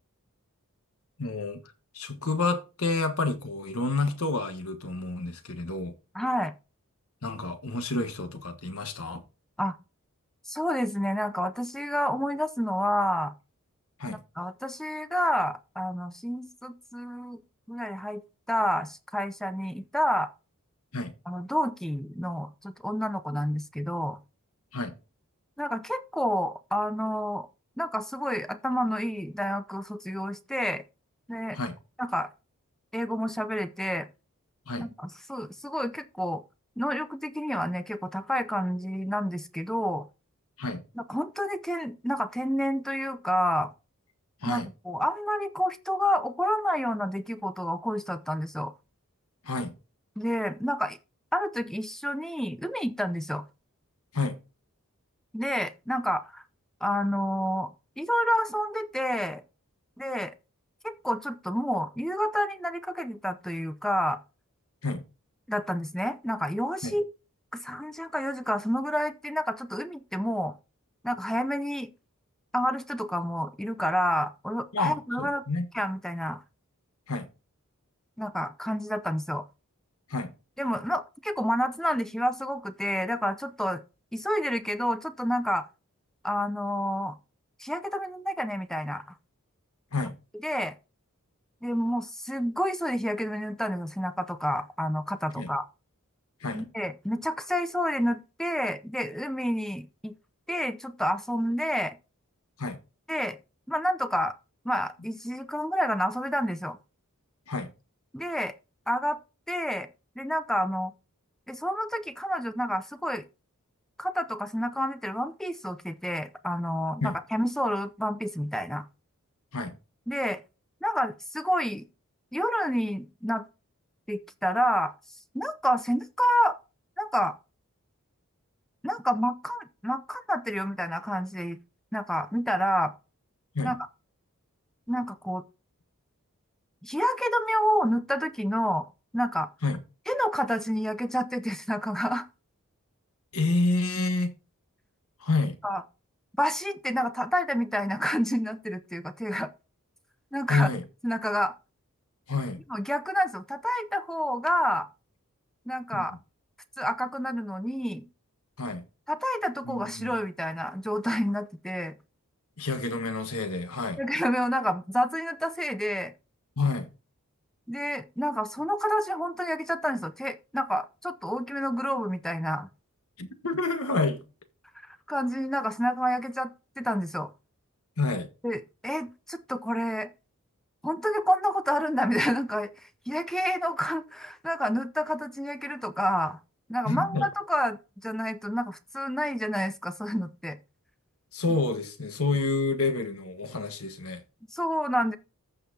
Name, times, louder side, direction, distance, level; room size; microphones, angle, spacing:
voice 1, 1.2-1.6 1.9-5.9 7.2-9.2 14.0-14.2 20.9-21.1 24.7-24.9 31.5-31.8 34.7-34.9 40.6-40.8 44.4-44.7 49.4-49.7 54.1-54.4 64.8-65.0 66.8-66.9 74.7-75.6 77.1-77.3 80.1-80.3 89.9-90.1 95.4-95.5 96.4-96.7 102.6-102.8 107.5-107.7 117.0-117.2 119.5-119.7 133.5-133.7 139.6-139.8 143.3-144.3 145.2-145.6 150.5-150.8 152.3-152.6 155.9-156.0 158.6-158.8 159.6-160.1 162.6-164.0 166.6-166.9 173.2-174.2 178.0-178.3 186.8-187.3 191.3-194.2, left 3 dB, 70° left, 1.4 m, -29 dB
voice 2, 6.1-6.5 9.6-9.7 10.5-13.3 14.1-17.4 17.7-18.2 18.5-20.3 21.3-24.2 25.6-27.5 27.8-30.8 31.3-31.6 32.0-32.3 32.9-34.1 34.8-36.4 36.8-40.1 41.0-43.7 44.5-48.7 50.2-51.0 51.3-53.4 55.3-56.4 56.8-57.7 58.0-59.4 60.0-60.3 60.8-64.2 65.5-67.0 67.6-70.5 71.0-71.9 72.5-75.5 75.7-76.4 78.2-79.4 80.6-83.8 84.1-85.7 86.2-87.1 87.6-89.0 90.4-90.7 91.6-95.7 96.5-100.2 100.5-102.0 103.1-103.4 103.7-104.3 104.6-106.8 108.1-108.5 108.9-109.2 109.5-109.9 110.2-110.9 111.5-113.2 114.0-118.9 120.1-120.4 120.8-121.9 122.3-123.4 124.1-124.9 125.3-126.6 127.0-127.3 128.8-131.6 131.9-132.9 133.6-133.8 134.9-135.4 136.8-138.9 139.1-139.5 140.1-142.3 145.6-145.8 146.4-149.5 150.3-150.7 151.0-151.5 152.7-154.9 155.7-156.1 156.8-158.1 159.1-162.0 164.0-166.1 167.7-172.7 175.1-176.5 176.8-177.3 178.4-180.1 180.8-182.7 183.1-186.4 186.7-190.6 194.5-195.2, equal, ahead, 0.6 m, -29 dB
14.5 x 5.6 x 2.8 m
head